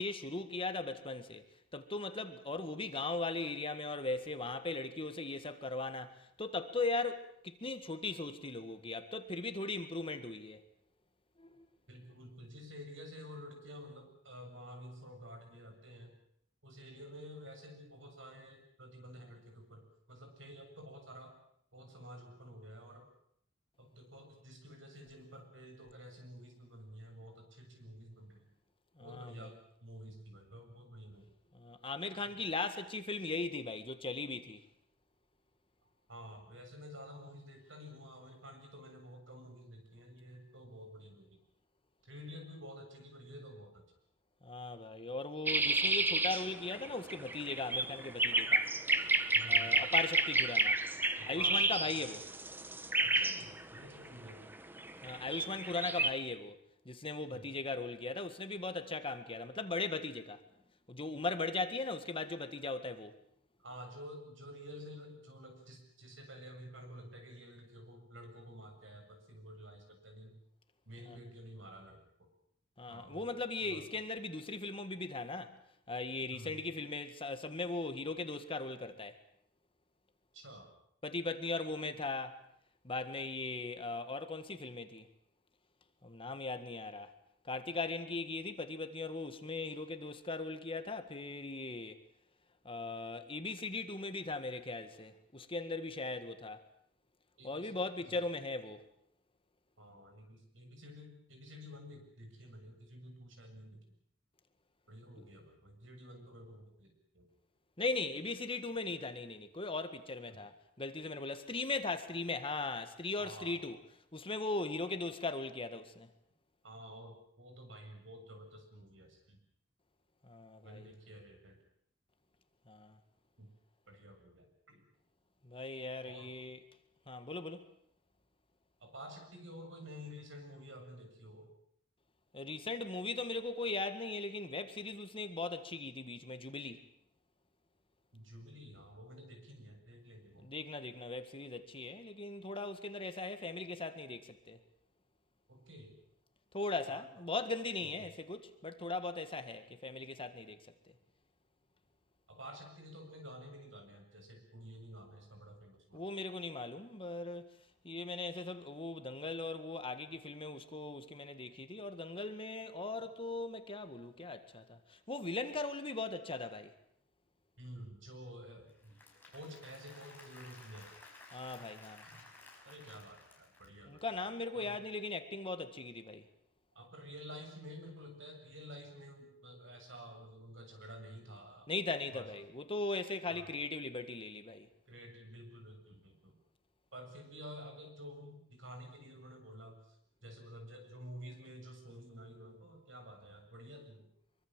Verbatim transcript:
ये शुरू किया था बचपन से, तब तो मतलब, और वो भी गांव वाले एरिया में, और वैसे वहाँ पे लड़कियों से ये सब करवाना, तो तब तो यार कितनी छोटी सोच थी लोगों की। अब तो फिर भी थोड़ी इम्प्रूवमेंट हुई है। बिल्कुल बिल्कुल, जिस एरिया से वो लड़कियाँ मतलब वहाँ भी फ्रॉक काट के रखते हैं, उस एरिया में वैसे भी बहुत सारे प्रतिबंध हैं लड़कियों के ऊपर। मतलब थे, अब तो बहुत सारा बहुत समाज ओपन हो गया है। और अब देखो जिसकी वजह से जिन पर प्रेरित होकर ऐसी मूवीज भी बन रही हैं, बहुत अच्छी अच्छी मूवीज बन रही हैं, बहुत हाँ बढ़िया भाई। मूवीज की भाई, बहुत बढ़िया मूवी। हाँ, आमिर खान की लास्ट अच्छी फिल्म यही थी भाई, जो चली भी थी। हाँ वैसे मैं ज्यादा मूवीज देखता नहीं हूँ आमिर खान की, तो मैंने बहुत कम मूवीज देखी हैं। ये तो बहुत बढ़िया मूवी, थ्री इडियट भी बहुत अच्छी थी, पर ये तो बहुत अच्छा। हाँ भाई, और वो जिसने ये छोटा रोल किया था ना, उसके भतीजे का, आमिर खान के भतीजे का, अ, अपार शक्ति खुराना, आयुष्मान का भाई है वो। हाँ, आयुष्मान खुराना का भाई है वो, जिसने वो भतीजे का रोल किया था। उसने भी बहुत अच्छा काम किया था, मतलब बड़े भतीजे का, जो उम्र बढ़ जाती है ना उसके बाद जो भतीजा होता है वो। हाँ जो जो रियल में जो लग, जिस जिससे पहले आमिर खान को लगता है कि ये लड़कियों को लड़कों को मार के आया, पर फिर वो रियलाइज करता है कि मेरी हाँ बेटियों नहीं मारा लड़कों को। हाँ, हाँ वो वो मतलब ये वो इसके अंदर भी दूसरी फिल्मों में भी था ना, अ, ये रिसेंट की हम्म, फिल्में स- सब में वो हीरो के दोस्त का रोल करता है। अच्छा। पति पत्नी और वो में था, बाद में ये अ, और कौन सी फिल्में थी, अब नाम याद नहीं आ रहा। कार्तिक आर्यन की एक ये थी पति पत्नी और वो, उसमें हीरो के दोस्त का रोल किया था। फिर ये A B C D to में भी था मेरे ख्याल से, उसके अंदर भी शायद वो था। और भी बहुत एबीसी पिक्चरों में है वो। हाँ एबीसीडी एबीसीडी वन देखी है मैंने, एबीसीडी टू शायद नहीं देखी। बढ़िया हो गया, पर एबीसीडी वन तो मैं बहुत देखी है। नहीं नहीं, A B C D to में नहीं था, नहीं नहीं नहीं, कोई और पिक्चर में था। गलती से मैंने बोला, स्त्री में था, स्त्री में, हाँ स्त्री और स्त्री हाँ टू, उसमें वो हीरो के दोस्त का रोल किया था उसने। हाँ, और वो तो भाई बहुत जबरदस्त मूवी है इसकी, हाँ मैंने भाई। देखी है रेटेड, हाँ बढ़िया हो गया। भाई यार और ये, हाँ बोलो बोलो। अपार शक्ति की और कोई नई रिसेंट मूवी आपने देखी हो? रिसेंट मूवी तो मेरे को कोई याद नहीं है, लेकिन वेब सीरीज उसने एक बहुत अच्छी की थी बीच में, जुबिली। जुबली, हाँ वो मैंने देखी नहीं है, देख लेंगे वो। देखना देखना, वेब सीरीज अच्छी है, लेकिन थोड़ा उसके अंदर ऐसा है, फैमिली के साथ नहीं देख सकते। ओके। थोड़ा सा, बहुत गंदी नहीं है ऐसे कुछ, बट थोड़ा बहुत ऐसा है कि फैमिली के साथ नहीं देख सकते। अपार शक्ति ने तो अपने गाने भी निकाले हैं, जैसे कुड़िए नहीं गाना है इसका बड़ा फेमस गाना। वो मेरे को नहीं मालूम, पर ये मैंने ऐसे सब वो दंगल और वो आगे की फिल्में उसको उसकी मैंने देखी थी। और दंगल में और तो मैं क्या बोलूँ, क्या अच्छा था, वो विलन का रोल भी बहुत अच्छा था भाई। हम्म, जो अ, कोच ऐसे कोच विलियम्स भी है। हाँ भाई हाँ। अरे क्या बात है, बढ़िया उनका बढ़िया। नाम मेरे को याद और नहीं, लेकिन एक्टिंग बहुत अच्छी की थी भाई। हाँ, पर रियल लाइफ में मेरे को लगता है रियल लाइफ में अ, ऐसा मतलब उनका झगड़ा नहीं था। नहीं था नहीं था पर भाई, वो तो ऐसे खाली हाँ क्रिएटिव लिबर्टी ले ली भाई। क्रिएटिव, बिल्कुल बिल्कुल बिल्कुल। पर फिर भी अ- अगर जो दिखाने के लिए उन्होंने बोला, जैसे मतलब ज- जो मूवीज में जो स्टोरी बनाई उन्होंने, तो क्या बात है यार, बढ़िया थी।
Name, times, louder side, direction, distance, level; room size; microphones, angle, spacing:
voice 1, 0.0-1.4 1.7-10.6 11.4-11.6 29.0-29.3 31.5-34.6 44.4-48.6 49.4-50.8 51.2-52.3 55.0-56.6 56.8-60.4 60.9-63.2 71.0-71.2 72.8-75.6 75.9-79.1 81.0-82.4 82.8-85.1 86.0-87.1 87.4-92.0 92.6-96.6 97.4-98.8 105.2-105.3 107.8-113.8 114.1-116.1 120.2-120.9 122.7-123.0 125.4-126.6 127.1-127.6 132.3-136.8 140.4-144.6 146.5-150.6 155.9-157.5 157.8-166.7 171.3-172.0 173.9-176.2 181.7-184.7, left 3 dB, 30° left, 1.7 m, -39 dB
voice 2, 11.9-16.1 16.6-19.8 20.1-21.3 21.7-23.1 23.8-28.5 29.0-31.3 32.1-32.3 36.1-41.4 42.0-43.8 49.3-49.8 51.2-51.7 51.9-52.1 53.0-54.4 57.3-57.5 63.6-70.3 70.9-72.3 72.9-73.3 73.6-73.8 76.3-76.5 80.3-80.7 97.4-98.2 99.8-103.8 104.9-107.3 110.3-110.4 113.2-113.8 116.6-119.4 120.6-121.6 123.4-123.5 123.9-124.9 126.1-126.3 128.8-131.5 138.1-140.4 145.5-146.0 146.9-147.1 152.3-156.0 167.6-168.9 169.3-170.9 172.0-172.2 172.6-174.3 174.6-174.8 176.7-181.7 182.1-182.3 183.3-183.5 184.9-186.3 186.9-189.8 190.2-194.1, equal, 75° right, 7.3 m, -51 dB
sound 1, 45.5-56.1, right 2 dB, 10° right, 1.2 m, -31 dB
Applause / Crowd, 168.7-174.0, left 3 dB, 10° left, 5.6 m, -57 dB
24.5 x 23.5 x 7.5 m
head